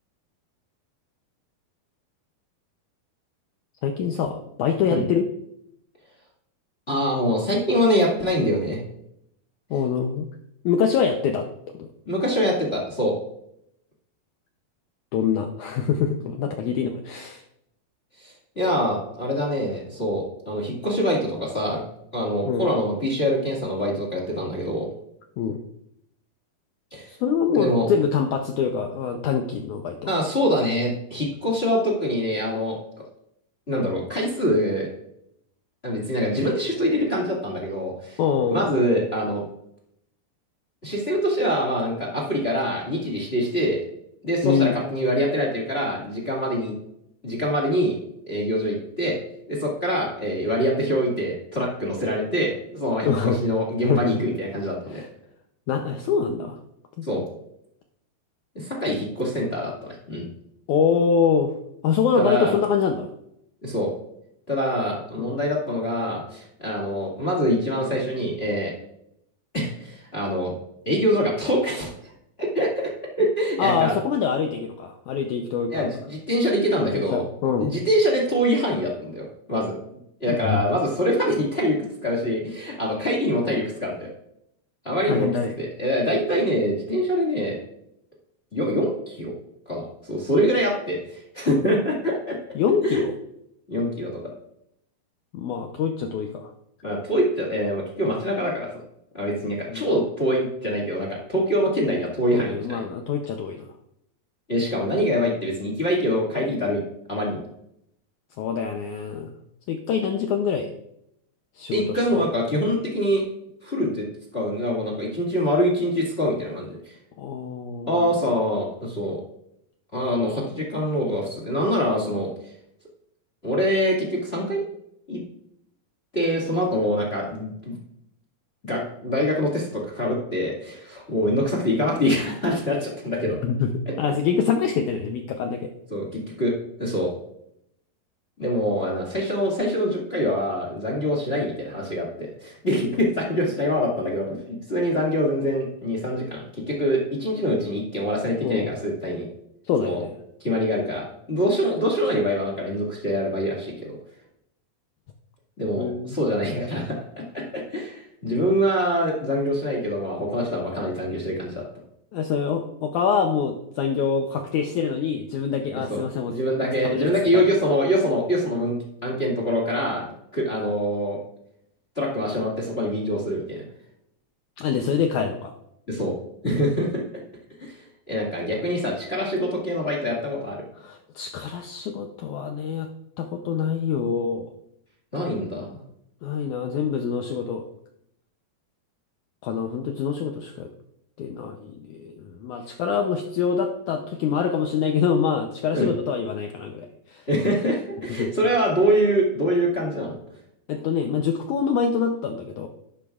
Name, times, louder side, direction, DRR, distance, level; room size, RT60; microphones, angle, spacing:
voice 1, 3.8-5.3 9.7-10.3 10.6-11.5 11.7-11.9 15.1-17.4 22.4-22.7 25.4-25.6 27.1-30.0 38.2-38.7 44.4-44.8 53.0-53.4 53.8-54.2 54.9-55.1 55.7-56.6 57.0-57.1 60.7-61.5 61.8-63.1 65.2-65.3 73.6-75.9 76.9-77.7 80.4-80.6 85.1-85.5 92.5-93.1 95.3-96.5 99.7-99.9 102.3-103.7 108.4-109.3 109.7-110.7 111.6-112.3 117.2-118.1 133.4-133.7 134.0-135.7 148.4-148.7 149.6-150.1 155.8-156.2 162.1-166.3 166.8-167.1 167.3-167.4 174.6-175.5 180.8-182.9 183.2-184.5 186.2-187.6 189.4-190.7 191.2-197.3 198.2-198.3 200.7-202.7, left 7 dB, 90° left, 4 dB, 1.7 m, -25 dB
voice 2, 6.9-8.8 12.0-13.1 18.2-21.8 22.1-24.9 26.9-27.1 27.5-27.8 30.1-32.8 33.7-34.9 35.8-38.2 38.5-39.4 40.8-43.8 44.2-46.7 47.2-48.0 48.3-49.2 49.5-55.0 57.0-57.2 58.5-60.2 62.2-62.5 63.6-63.9 64.5-68.7 69.5-70.5 70.8-72.1 72.4-72.9 73.2-73.9 75.7-77.2 77.6-79.8 80.2-84.1 84.8-85.3 85.6-87.6 88.5-89.3 89.6-92.4 92.8-93.0 93.7-94.2 96.8-98.7 99.1-102.8 104.5-106.8 107.1-107.4 111.7-113.2 113.6-114.0 114.3-117.0 117.9-119.2 119.9-122.5 123.4-124.6 125.1-125.2 126.1-127.8 128.6-133.4 135.9-137.1 138.4-149.3 149.8-150.0 150.4-154.0 155.6-161.6 165.9-166.0 166.2-168.7 169.0-170.0 170.3-171.2 171.9-173.6 175.9-176.1 176.4-177.0 177.6-177.8 178.1-180.6 185.1-185.7 195.7-195.9 197.3-200.1, equal, 30° left, -3 dB, 1.1 m, -24 dB
12.0 x 11.5 x 2.4 m, 0.77 s
omnidirectional pair, 4.4 m